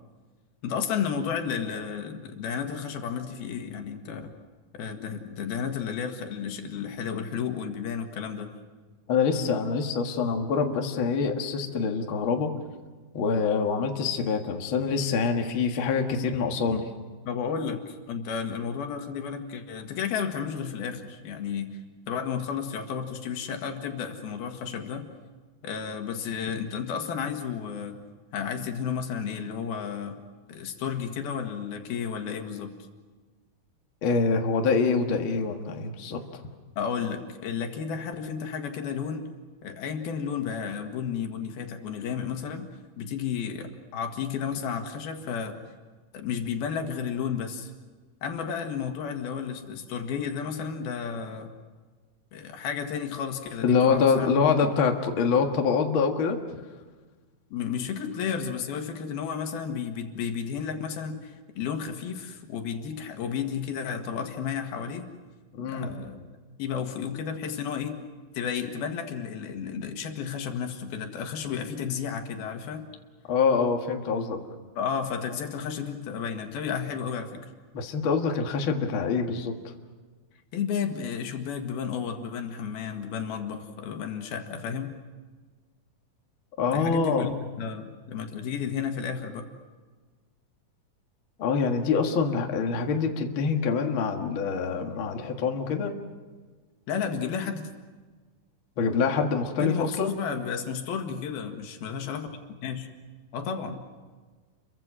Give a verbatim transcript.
انت اصلا موضوع ال- ال- دهانات الخشب عملت فيه ايه يعني انت؟ آه، ده- ده- دهانات اللي هي الخ- الش- الحلو والحلوق والبيبان والكلام ده. انا لسه انا لسه اصلا انا مجرد بس هي اسست للكهرباء و- وعملت السباكه، بس انا لسه يعني في في حاجات كتير ناقصاني. فبقول لك انت الموضوع ده خلي بالك، آه، انت كده كده ما بتعملوش غير في الاخر يعني. انت بعد ما تخلص يعتبر تشطيب الشقه بتبدا في موضوع الخشب ده. آه، بس آه، انت انت اصلا عايزه، آه، عايز تدهنه مثلا ايه اللي هو استورجي كده ولا كي ولا ايه بالظبط؟ إيه هو ده ايه وده ايه ولا ايه بالظبط؟ اقول لك اللاكيه ده، عارف انت حاجه كده لون، ايا كان اللون بقى، بني بني فاتح بني غامق مثلا، بتيجي عطيه كده مثلا على الخشب فمش بيبان لك غير اللون بس. اما بقى الموضوع اللي هو الاستورجية ده مثلا، ده حاجه تاني خالص كده، دي اللي هو بتبقى ده اللي مثلا هو ده بتاع الط- اللي هو الطبقات ده او كده. م- مش فكره لايرز، بس هو فكره ان هو مثلا بي بي بي- بيدهن لك مثلا لون خفيف، وبيديك ح- وبيدي كده طبقات حمايه حواليه، امم. يبقى وفوقيه كده، بحيث ان هو ايه، تبقى إيه؟ تبان لك ال ال ال ال- شكل الخشب نفسه كده، الخشب بيبقى فيه تجزيعه كده، عارفها؟ اه اه فهمت قصدك. اه، فتجزيعه الخشب دي بتبقى باينه، ده بيبقى حلو قوي على فكره. بس انت قصدك الخشب بتاع ايه بالظبط؟ الباب، آه، شباك، بيبان اوض، بيبان حمام، بيبان مطبخ، بيبان شقه، فاهم؟ الحاجات دي كلها اه آه، لما تبقى تيجي تدهنها في الاخر بقى. اه يعني دي اصلا الح- الحاجات دي بتدهن كمان مع ال- مع الحيطان وكده. لا لا، بتجيب لها حد بجيب لها حد تاني مختلف مخصوص اصلا. بقى، بيبقى اسمه ستورج كده، مش ملهاش علاقه بالقماش. اه طبعا.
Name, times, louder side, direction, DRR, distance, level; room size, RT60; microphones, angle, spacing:
voice 1, 0.6-4.3 4.7-8.5 17.3-21.8 22.1-25.1 25.6-28.0 28.3-30.2 30.5-32.7 36.8-39.3 39.6-42.7 43.0-45.6 46.1-47.7 48.2-51.5 52.3-54.3 57.5-65.1 65.6-66.2 66.6-68.0 68.4-72.9 74.8-77.5 80.5-85.0 86.7-89.5 96.9-97.7 99.6-102.3 102.6-102.9 103.3-103.8, left 7 dB, 80° left, 4 dB, 3.7 m, -32 dB
voice 2, 9.1-12.6 13.1-16.9 34.0-36.2 53.6-56.4 65.5-65.9 73.3-74.4 77.7-79.7 86.6-87.3 91.4-95.9 98.8-100.2, left 5 dB, 45° left, 3 dB, 1.9 m, -25 dB
29.5 x 23.5 x 6.3 m, 1.4 s
omnidirectional pair, 4.3 m